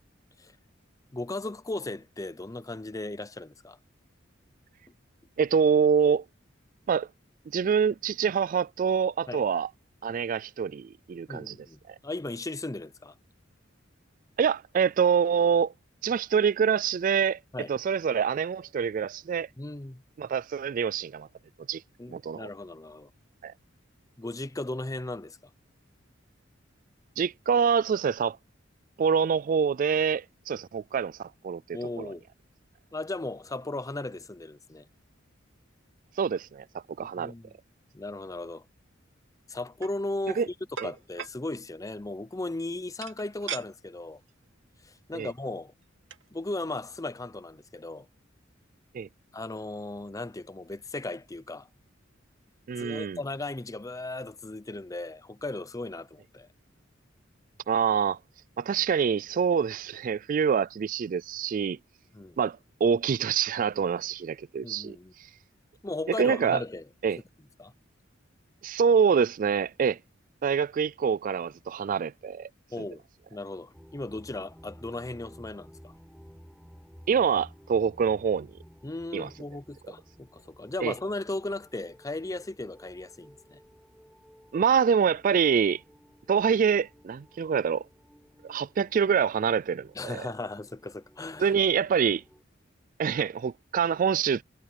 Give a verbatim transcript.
ご家族構成ってどんな感じでいらっしゃるんですか？えっと、まあ、自分、父、母と、あはい。とは姉が一人いる感じうんうんうん。ですね。あ、今一緒に住んでるんですか？いや、えっと、一番一人暮らしで、はい。えっと、それぞれ姉も一人暮らしで、うん。またそれで両親がまた別の実うん元の方。なるほど、なるほど。ご実家どの辺なんですか？実家はそうですね、札幌の方で、そうですね、北海道の札幌っていうところおおー。にありますね。あ、じゃあもう札幌離れて住んでるんですね。そうですね、札幌から離うん。れて。なるほど、なるほど。札幌の冬逆に、とかっえ、てすごいですよね。もう僕もに、さんかい行ったことあるんですけど、なんかえ、もう、僕はまあ住まい関東なんですけど、え、あのーなんていうかもう別世界っていうか、うずーっとん。長い道がブーっと続いてるんで、北海道すごいなと思って。あーまあ、確かにそうですね。冬は厳しいですし、うん。まあ、大きい土地だなと思いますし、開けてるうんうんし。うん。もう北海道は離れ逆になんか、て住んでえ、るんですか？そうですね。え、大学以降からはずっと離れて住んでおおますね。ー、なるほど。今どちら、あ、どの辺にお住まいなんですか？今は東北の方にうーん、いますね。東北ですか。そうか、そうか。じゃあまあそんえ、なに遠くなくて、帰りやすいといえば帰りやすいんですね。まあでもやっぱり、とはいえ、何キロぐらいだろう。はっぴゃくキロぐらいは離れてるので、そっか、そっか。普通にやっぱり、え、北韓、本州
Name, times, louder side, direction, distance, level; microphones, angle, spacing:
voice 1, 1.1-3.8 9.3-9.4 11.3-13.1 17.5-17.7 19.6-20.0 22.0-23.1 24.2-25.4 31.7-32.3 32.9-34.9 37.0-37.5 37.9-38.7 39.5-40.5 40.8-44.2 44.8-45.7 46.3-48.1 49.3-51.7 52.8-56.5 62.1-62.4 64.6-65.1 65.8-66.9 67.6-67.7 72.7-73.0 73.3-75.9 78.8-83.6 89.9-91.6, left 2 dB, 15° left, 0.6 m, -36 dB
voice 2, 5.4-6.2 6.9-7.1 7.5-9.7 10.0-11.5 11.9-12.0 14.4-15.7 16.0-17.4 17.7-19.5 20.2-21.3 21.7-21.8 22.1-22.5 23.4-23.5 27.2-28.4 29.0-32.1 36.2-36.6 37.0-37.3 40.4-40.5 40.8-40.9 45.1-45.3 48.9-49.1 52.7-53.2 57.7-58.2 58.6-61.8 62.4-65.0 66.2-66.6 67.0-67.2 68.6-70.0 70.4-72.5 77.1-78.5 79.1-79.3 80.8-80.9 84.5-85.8 86.3-87.8 88.4-90.2 91.4-92.2 93.0-94.4, right 6 dB, 45° right, 0.3 m, -25 dB
Glass dishes, 39.6-39.9 40.8-41.3 43.0-43.7 44.2-44.3 44.6-44.8 45.8-45.9 46.1-46.3, right 7 dB, 70° right, 2.6 m, -38 dB
sound 1, 73.7-92.4, equal, ahead, 4.3 m, -55 dB
head